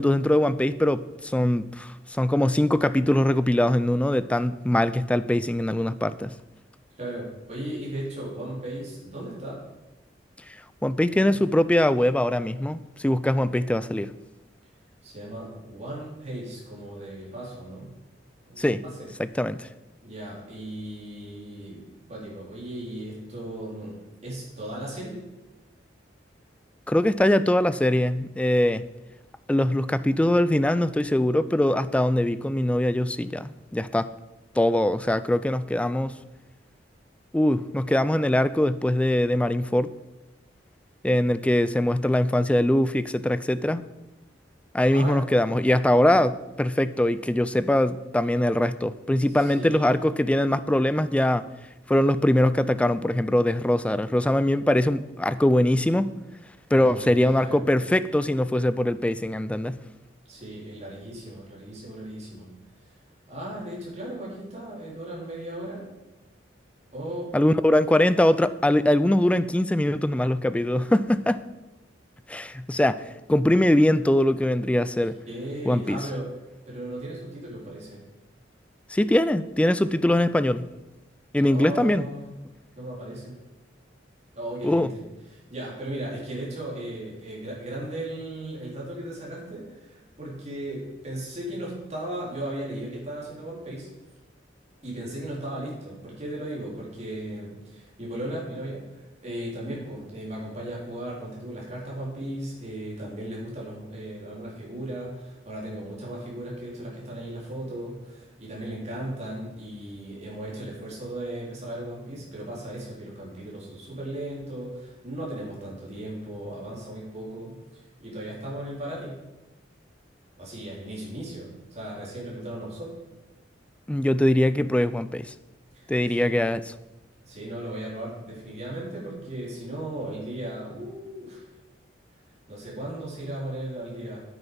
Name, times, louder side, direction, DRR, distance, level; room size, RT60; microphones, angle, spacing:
voice 1, 0.0-6.3 10.8-14.1 18.6-18.8 19.2-19.7 26.9-28.9 29.5-34.1 34.5-36.1 37.3-39.9 41.0-43.9 44.7-51.5 51.9-56.2 56.7-59.8 67.3-71.4 72.3-73.0 73.3-75.2 75.7-76.0 78.9-80.7 81.3-82.0 84.6-84.9 123.9-125.3 125.9-126.6, left 1 dB, 5° left, 15 dB, 0.3 m, -22 dB
voice 2, 7.0-9.6 15.0-17.9 18.5-19.1 20.0-23.9 24.2-25.2 44.9-45.2 49.3-49.9 56.8-57.8 60.3-62.5 63.3-65.9 66.9-67.3 75.3-76.3 76.7-78.0 81.5-82.3 82.8-83.4 84.3-85.0 85.3-93.9 94.8-119.1 120.4-122.9 125.7-126.3 127.2-131.4 132.5-134.2, right 1 dB, 35° right, -4 dB, 4.0 m, -36 dB
9.3 x 9.1 x 5.5 m, 1.0 s
head